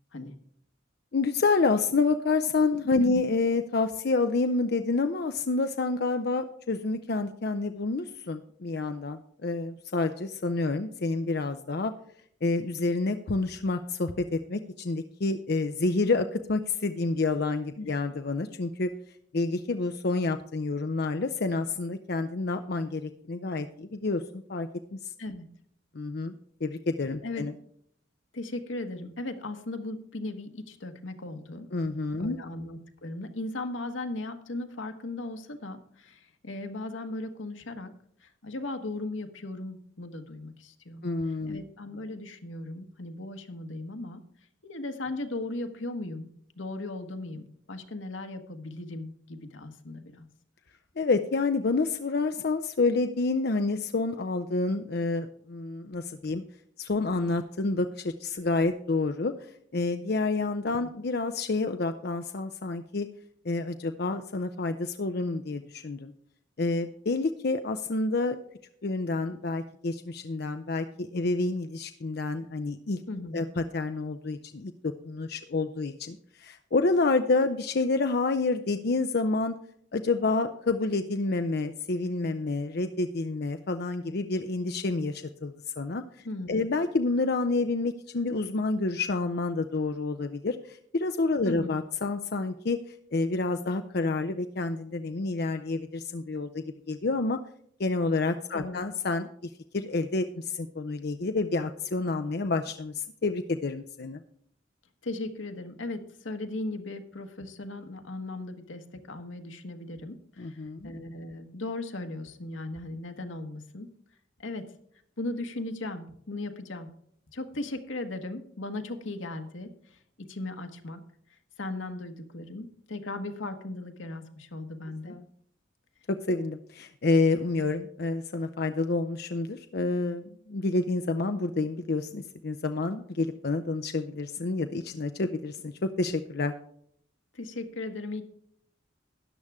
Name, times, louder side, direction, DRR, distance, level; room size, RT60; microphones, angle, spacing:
voice 1, 1.1-11.9 12.4-18.9 19.3-25.1 25.9-26.3 26.6-27.5 31.7-32.4 41.0-41.6 51.0-56.4 56.8-63.1 63.4-66.1 66.6-68.4 68.8-73.0 73.3-79.6 79.9-97.4 97.8-99.3 99.7-104.2 110.4-110.9 125.1-125.2 126.1-136.5, left 3 dB, 55° left, 8 dB, 0.6 m, -28 dB
voice 2, 28.3-31.7 32.2-37.9 38.2-41.1 41.5-44.2 44.6-46.3 46.5-50.3 73.1-73.4 86.2-86.7 91.4-91.8 98.5-98.8 105.0-113.9 114.4-114.6 115.2-116.9 117.3-120.0 120.3-121.0 121.3-125.1 137.3-138.2, left 2 dB, 85° left, 7 dB, 1.4 m, -37 dB
13.0 x 9.9 x 3.6 m, 0.66 s
head